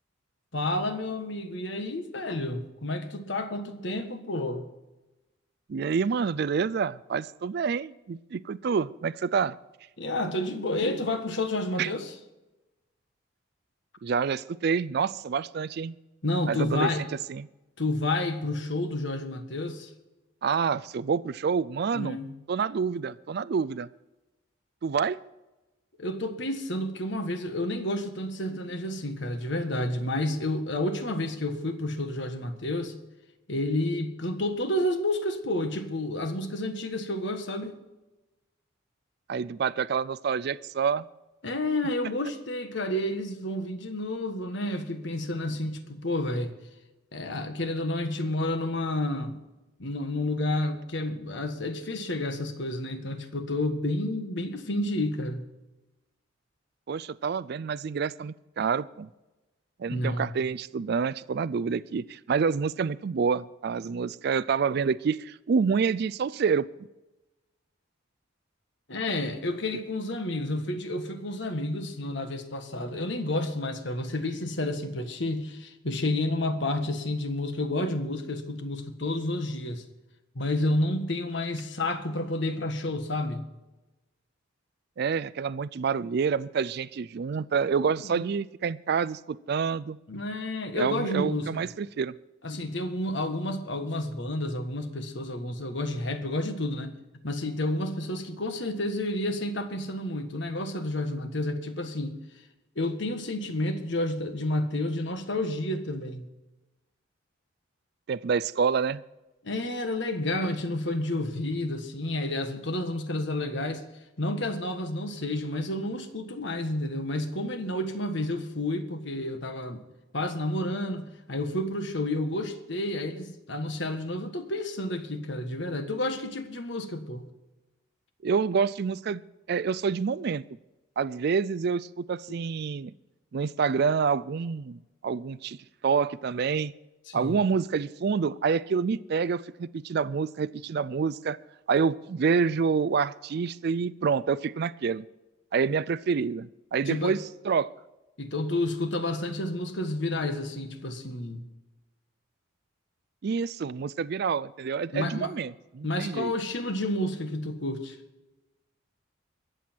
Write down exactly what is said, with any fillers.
Fala, meu amigo. E aí, velho? Como é que tu tá? Quanto tempo, pô? E aí, mano, beleza? Mas tô bem. E, e com tu? Como é que você tá? E, ah, tô de boa. E aí, tu vai pro show do Jorge Mateus? Já, já escutei. Nossa, bastante, hein? Não, Mais tu adolescente vai, assim. tu vai pro show do Jorge Mateus? Ah, se eu vou pro show? Mano, Hum. tô na dúvida, tô na dúvida. Tu vai? Eu tô pensando, porque uma vez eu nem gosto tanto de sertanejo assim, cara, de verdade. Mas eu, a última vez que eu fui pro show do Jorge Mateus, ele cantou todas as músicas, pô. Tipo, as músicas antigas que eu gosto, sabe? Aí bateu aquela nostalgia que só. É, eu gostei, cara. E aí eles vão vir de novo, né? Eu fiquei pensando assim, tipo, pô, velho. É, querendo ou não, a gente mora numa, num num lugar que é, é difícil chegar a essas coisas, né? Então, tipo, eu tô bem, bem afim de ir, cara. Poxa, eu tava vendo, mas o ingresso tá muito caro, pô. Aí não tenho Não. carteirinha de estudante, tô na dúvida aqui. Mas as músicas é muito boa. As músicas, eu tava vendo aqui. O ruim é de solteiro, pô. É, eu queria ir com os amigos. Eu fui, de- eu fui com os amigos no- na vez passada. Eu nem gosto mais, cara. Vou ser bem sincero assim pra ti. Eu cheguei numa parte assim de música. Eu gosto de música, eu escuto música todos os dias. Mas eu não tenho mais saco pra poder ir pra show, sabe? É, aquela monte de barulheira, muita gente junta. Eu gosto só de ficar em casa escutando. É, É eu o, gosto de é o que eu mais música. prefiro. Assim, tem algum- algumas, algumas bandas, algumas pessoas, alguns, eu gosto de rap, eu gosto de tudo, né? Mas assim, tem algumas pessoas que com certeza eu iria sem estar pensando muito. O negócio é do Jorge Mateus é que, tipo assim, eu tenho um sentimento de Jorge de Mateus de nostalgia também. Tempo da escola, né? É, era legal, a gente não foi de ouvido, assim, aí as- todas as músicas eram legais. Não que as novas não sejam, mas eu não escuto mais, entendeu? Mas como ele, na última vez eu fui, porque eu tava quase namorando, aí eu fui pro show e eu gostei, aí eles anunciaram de novo, eu tô pensando aqui, cara, de verdade. Tu gosta de que tipo de música, pô? Eu gosto de música, é, eu sou de momento. Às vezes eu escuto assim no Instagram algum algum TikTok também, alguma Sim. música de fundo, aí aquilo me pega, eu fico repetindo a música, repetindo a música, aí eu vejo o artista e pronto, eu fico naquilo. Aí é minha preferida. Aí Tipo, depois troco. então tu escuta bastante as músicas virais, assim, tipo assim. Isso, música viral, entendeu? É, é Mas, de momento, não mas tem qual é o jeito. estilo de música que tu curte?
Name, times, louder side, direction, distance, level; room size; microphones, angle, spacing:
voice 1, 0.5-4.7 10.0-12.1 16.2-17.1 17.8-19.9 21.9-22.3 26.0-32.9 33.5-37.8 41.4-46.6 47.1-49.4 49.8-55.5 59.9-60.4 68.9-79.8 80.3-83.5 88.0-88.3 90.1-91.7 92.4-102.2 102.7-106.3 109.4-113.8 114.2-119.8 120.1-127.3 137.1-137.4 146.9-147.2 148.2-151.4 154.9-155.3 155.8-158.0, left 1 dB, 60° left, 1.5 m, -30 dB
voice 2, 5.7-9.6 11.8-11.9 14.0-16.0 16.5-16.9 17.3-17.5 20.4-22.2 22.5-23.9 24.8-25.2 39.3-41.1 56.9-59.1 59.8-66.7 85.0-90.0 90.7-92.1 108.1-109.0 128.2-129.2 129.5-130.4 131.0-132.9 133.3-135.6 135.8-136.7 137.1-141.4 141.7-145.0 145.5-147.7 153.2-156.3, right 6 dB, 50° right, 0.4 m, -27 dB
22.0 x 7.8 x 4.5 m
head